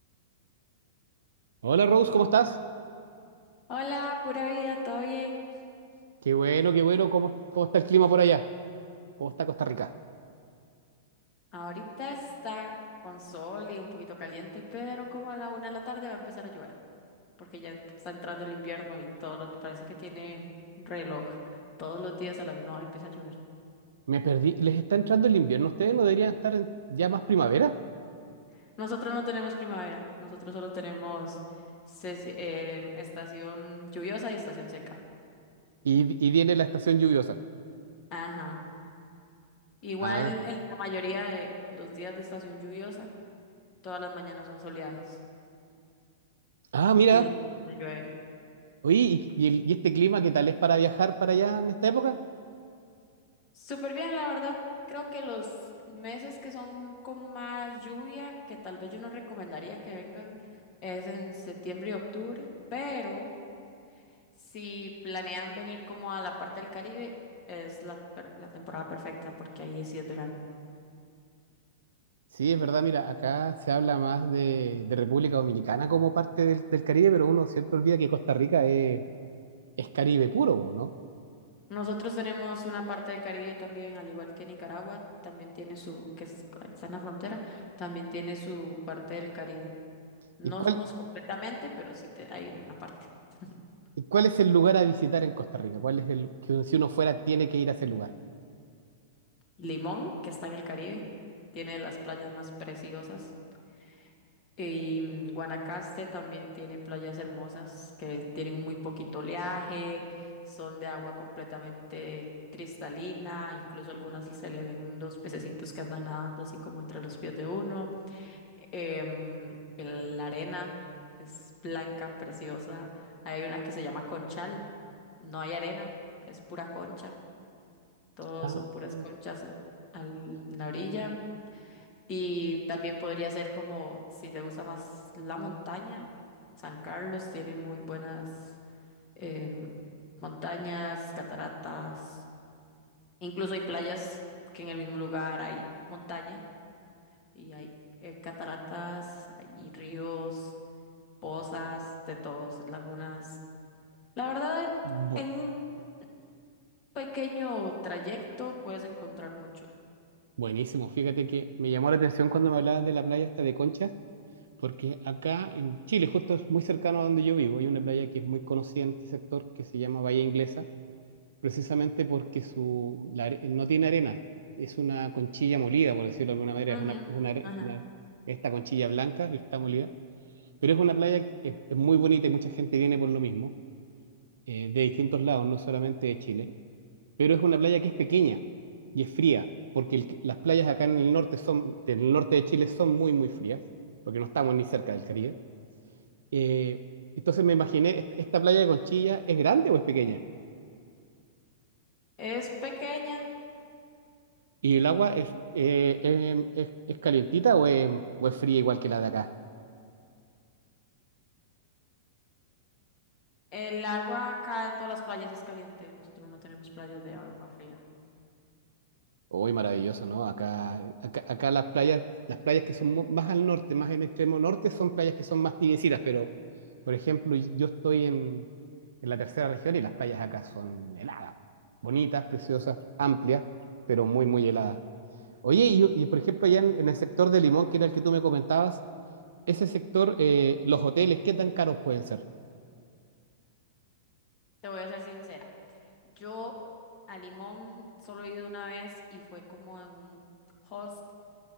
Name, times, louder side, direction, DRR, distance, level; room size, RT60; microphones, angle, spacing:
voice 1, 1.6-2.6 6.3-8.5 9.2-9.9 24.1-27.8 35.8-37.4 40.0-40.3 46.7-47.3 48.8-52.2 72.3-79.0 79.8-80.9 90.4-90.8 94.0-98.1 128.4-129.0 154.9-155.2 160.4-163.9 164.6-170.7 171.4-174.2 174.6-177.8 178.3-179.9 180.6-183.5 184.5-186.5 187.2-188.4 188.9-193.6 194.1-195.4 196.3-196.8 197.3-200.2 204.6-209.3 219.3-226.3 226.9-228.4 229.0-231.3 231.8-233.5 233.9-234.8 235.4-238.8 239.5-242.2, right 7 dB, 85° right, 11 dB, 0.3 m, -26 dB
voice 2, 3.7-5.4 11.5-12.7 13.0-16.7 17.4-23.4 28.8-31.4 31.9-35.0 38.1-38.6 39.8-43.1 43.8-45.2 47.1-47.3 47.7-48.1 53.5-54.6 54.9-55.5 55.9-60.4 60.8-62.5 62.7-63.3 64.5-67.1 67.5-70.4 81.7-86.3 86.6-89.7 90.4-92.9 99.6-101.0 101.5-103.3 103.8-104.1 104.6-112.2 112.5-120.7 121.2-121.3 121.6-124.6 125.2-125.9 126.3-127.2 128.2-129.6 129.9-131.2 131.5-136.1 136.6-138.3 139.2-139.7 140.2-142.2 143.2-144.2 144.5-146.4 147.3-147.7 148.0-150.5 151.2-153.3 154.2-154.7 155.2-155.7 156.9-159.6 176.7-177.0 177.4-177.7 202.2-203.3 213.5-217.8 244.6-245.4 246.2-246.5 247.1-250.2 250.6-251.1, left 2 dB, 40° left, 1 dB, 2.2 m, -37 dB
10.5 x 6.9 x 8.0 m, 2.3 s
hypercardioid pair, 125°, 0 cm